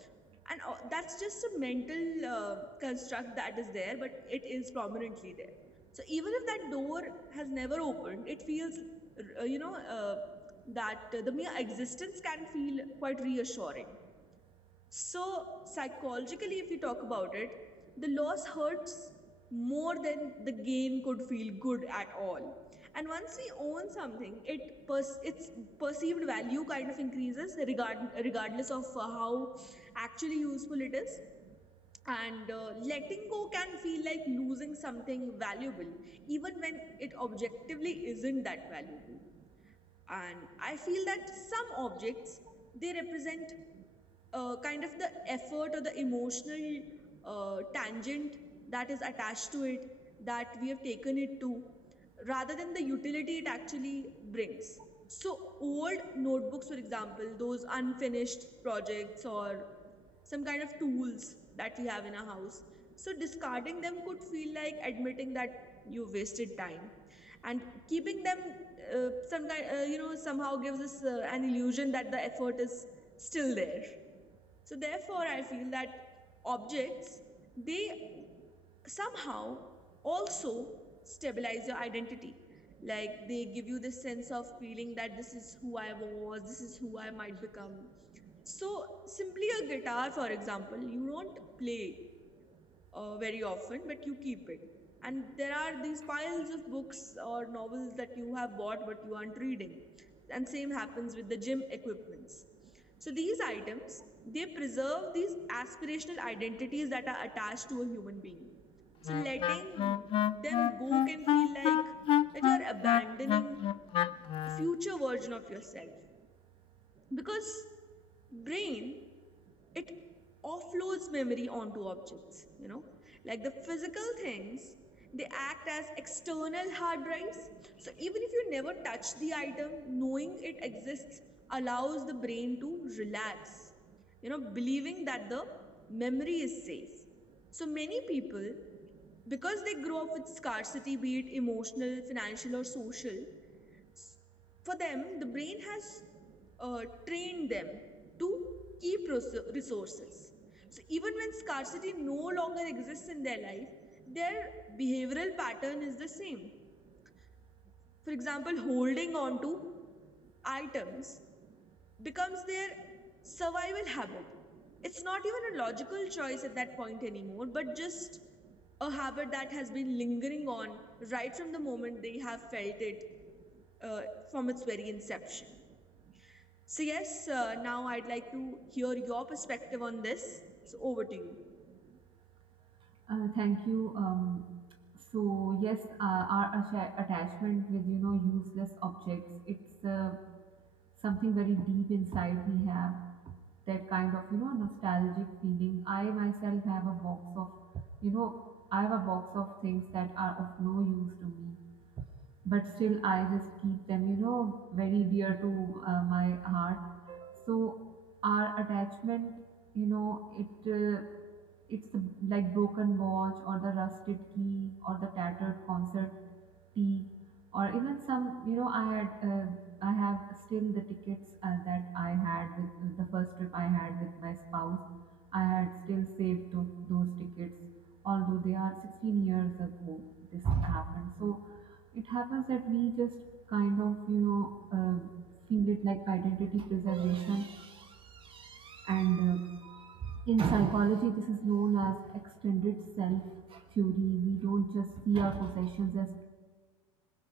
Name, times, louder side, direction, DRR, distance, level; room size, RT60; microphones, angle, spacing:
voice 1, 0.5-5.5 6.0-8.8 9.2-10.2 10.6-14.0 14.9-15.4 15.7-17.5 18.0-19.1 19.5-22.5 22.8-24.6 24.9-31.1 32.0-39.2 40.1-42.4 42.7-43.5 44.3-46.8 47.2-48.4 48.7-49.8 50.2-51.6 52.2-54.8 55.1-58.4 58.6-59.6 60.3-62.6 63.0-65.5 65.8-72.7 73.2-74.0 74.7-75.9 76.4-76.9 77.6-78.2 78.8-79.6 80.0-80.7 81.1-82.3 82.8-87.9 88.5-91.3 91.6-92.0 92.9-94.6 95.0-99.8 100.3-102.3 103.0-104.0 104.2-108.5 109.0-111.8 112.3-113.6 114.6-115.9 117.1-117.6 118.3-119.0 119.7-119.9 120.4-124.7 125.1-127.3 127.6-131.0 131.5-133.4 134.2-135.5 135.9-136.9 137.5-138.6 139.3-143.3 144.0-144.1 144.7-146.0 146.6-147.8 148.2-148.4 148.8-150.1 150.5-153.7 154.1-156.5 158.1-159.6 160.4-161.2 162.0-162.8 163.3-164.2 164.8-168.1 168.8-173.0 173.8-175.6 176.2-176.4 176.7-180.3 180.7-181.4, equal, ahead, 7 dB, 2.2 m, -38 dB
Wind instrument woodwind instrument, 109.1-114.7, left 11 dB, 30° left, 0.7 m, -29 dB
voice 2, 183.1-184.5 185.1-189.6 189.8-190.2 191.0-193.0 193.7-197.5 198.0-198.3 198.7-201.6 202.5-206.8 207.1-207.7 208.2-209.3 209.8-211.0 211.7-216.1 216.8-217.0 217.5-220.2 220.5-221.2 221.4-224.8 225.3-227.5 228.0-230.0 230.3-231.4 232.1-233.1 233.5-235.1 235.5-237.8 238.3-243.2 243.8-246.2, right 7 dB, 30° right, 7 dB, 1.8 m, -32 dB
26.5 x 21.5 x 5.0 m, 1.5 s
figure-of-eight pair, 75°, 17 cm